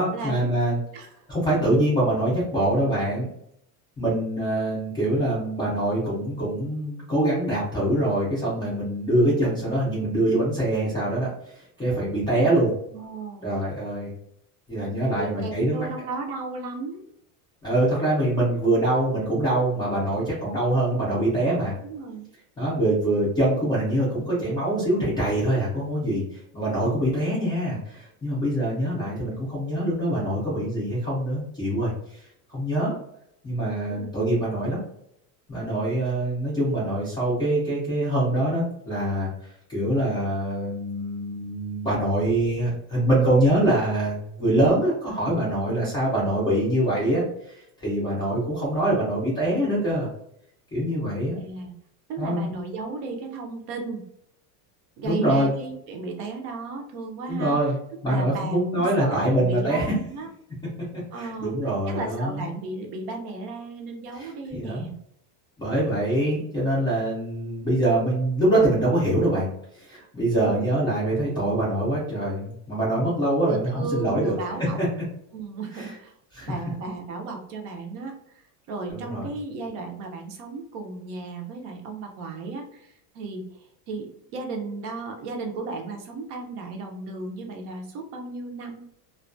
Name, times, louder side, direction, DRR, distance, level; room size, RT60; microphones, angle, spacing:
voice 1, 0.0-0.8 1.3-3.3 4.0-12.7 13.4-14.1 14.7-15.9 17.6-21.7 22.6-32.2 32.5-32.9 33.4-34.8 35.5-50.1 50.7-51.4 52.2-52.5 55.0-55.5 57.3-57.8 58.0-59.9 61.1-62.5 64.2-64.9 65.6-69.5 69.7-74.3 74.8-74.9 75.7-75.9 76.3-76.5 78.9-79.3, right 1 dB, 10° left, -7 dB, 0.4 m, -24 dB
voice 2, 0.9-1.3 12.4-12.5 12.9-13.5 15.0-17.1 21.7-22.3 33.9-34.1 51.4-51.7 52.1-54.0 55.0-57.5 58.1-60.3 61.1-61.6 61.9-65.0 66.4-66.5 70.4-70.7 73.5-74.8 75.3-76.1 76.4-88.8, right 3 dB, 50° right, 3 dB, 0.5 m, -35 dB
2.2 x 2.2 x 2.5 m, 0.74 s
cardioid pair, 165°, 45 cm